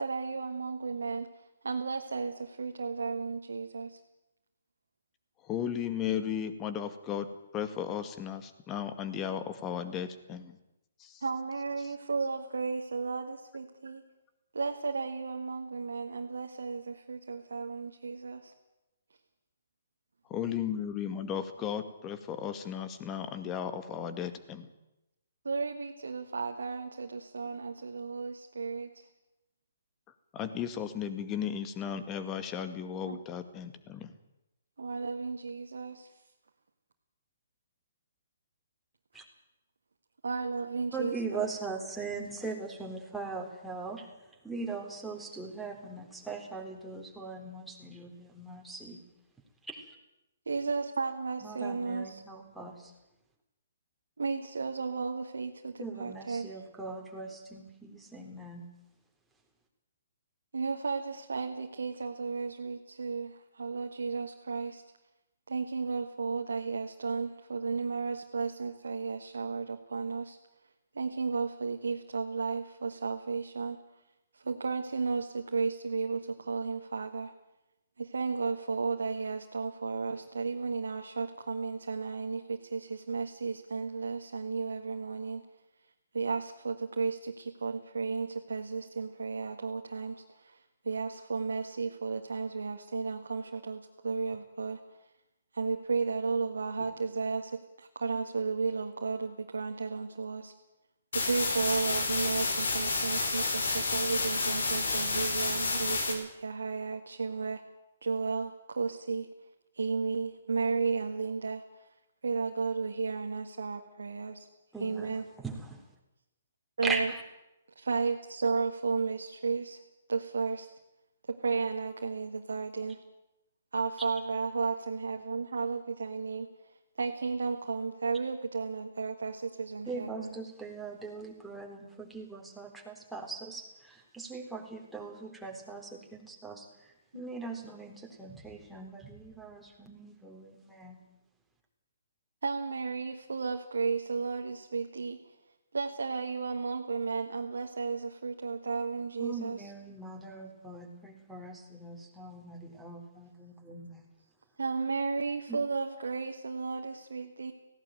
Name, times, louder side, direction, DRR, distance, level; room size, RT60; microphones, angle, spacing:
voice 1, 0.0-4.0 11.2-14.0 14.5-18.5 25.4-29.1 33.1-33.2 34.8-36.1 40.2-41.5 50.5-52.2 54.2-56.5 60.5-64.8 65.5-70.4 70.9-73.8 74.3-77.3 78.0-85.4 86.1-94.8 95.5-100.5 101.1-107.6 108.0-109.3 109.7-111.9 112.2-114.5 114.8-115.2 116.8-117.1 117.8-119.8 120.1-120.7 121.3-123.0 123.7-130.4 137.1-137.2 142.4-145.3 145.7-149.7 154.6-157.5, right 4 dB, 75° right, 3 dB, 1.8 m, -34 dB
voice 2, 5.4-7.3 7.5-10.6 11.0-11.2 11.8-11.9 20.3-24.7 30.3-34.2, left 8 dB, 25° left, 10 dB, 2.1 m, -35 dB
voice 3, 40.9-44.1 44.4-49.0 49.6-49.9 51.4-52.9 55.8-58.6 114.7-115.8 116.8-117.2 129.9-141.0 149.2-154.1 155.5-155.6, right 3 dB, 5° right, -1 dB, 4.0 m, -40 dB
sound 1, 101.1-106.1, left 3 dB, 70° left, 5.5 m, -30 dB
18.0 x 17.0 x 9.4 m, 0.93 s
figure-of-eight pair, 130°, 0 cm